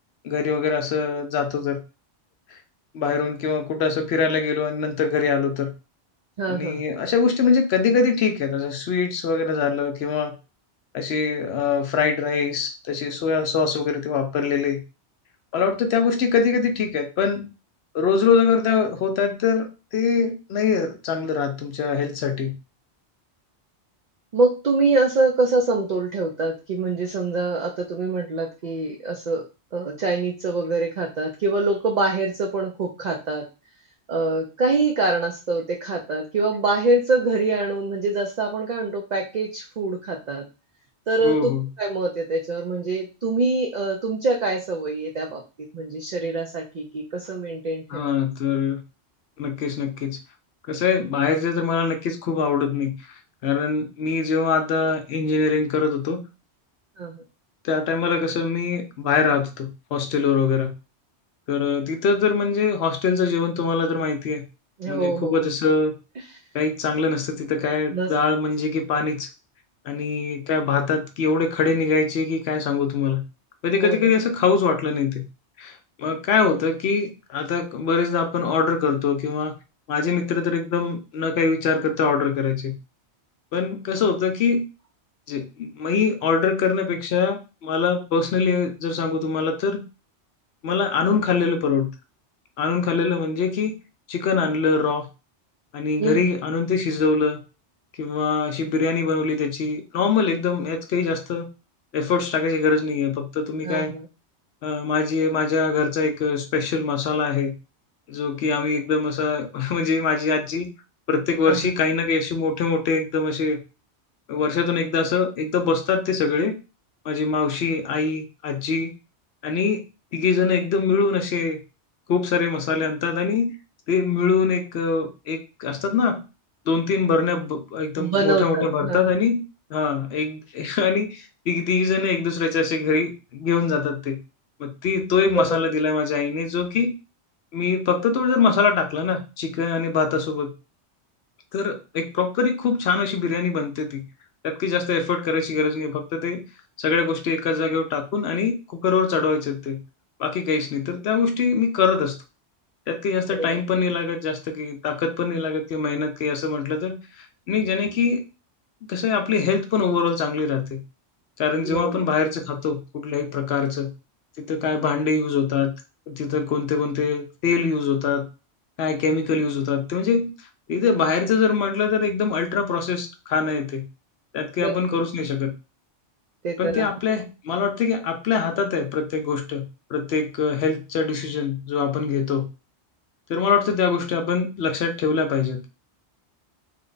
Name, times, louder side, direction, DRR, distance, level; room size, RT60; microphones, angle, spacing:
voice 1, 0.2-1.8 2.5-2.6 2.9-5.7 6.5-10.3 10.9-14.8 15.5-17.5 17.9-19.7 19.9-22.5 41.2-41.7 47.9-48.8 49.4-50.2 50.7-52.9 53.4-56.2 57.6-60.7 61.5-64.4 64.9-65.9 66.5-69.3 69.9-73.2 73.6-75.2 75.6-79.5 79.9-82.8 83.5-84.6 85.3-89.8 90.6-91.9 92.6-93.7 94.1-95.1 95.7-97.4 98.0-101.5 101.9-103.9 104.6-107.5 108.1-110.7 111.1-113.6 114.3-116.6 117.1-118.9 119.4-119.8 120.1-121.6 122.1-123.5 123.9-126.2 126.7-129.4 129.7-134.2 134.6-136.9 137.5-140.5 141.5-144.0 144.4-146.4 146.8-149.8 150.2-152.1 152.9-157.0 157.5-158.2 158.9-160.8 161.4-163.9 164.5-165.7 166.1-168.3 168.8-170.3 170.7-173.9 174.3-175.5 176.6-182.5 183.3-185.6, left 5 dB, 70° left, 6 dB, 0.8 m, -23 dB
voice 2, 6.4-6.8 24.3-29.4 29.7-33.5 34.1-40.5 41.1-41.5 41.8-48.1 57.0-57.2 64.8-65.5 67.9-68.1 73.8-74.1 96.0-96.3 103.6-104.1 111.5-111.7 128.0-129.1 135.3-135.6 153.4-153.6 161.6-162.0 174.6-174.7 176.4-176.9, right 3 dB, 50° right, 1 dB, 0.5 m, -24 dB
3.2 x 2.2 x 3.8 m, 0.30 s
omnidirectional pair, 1.2 m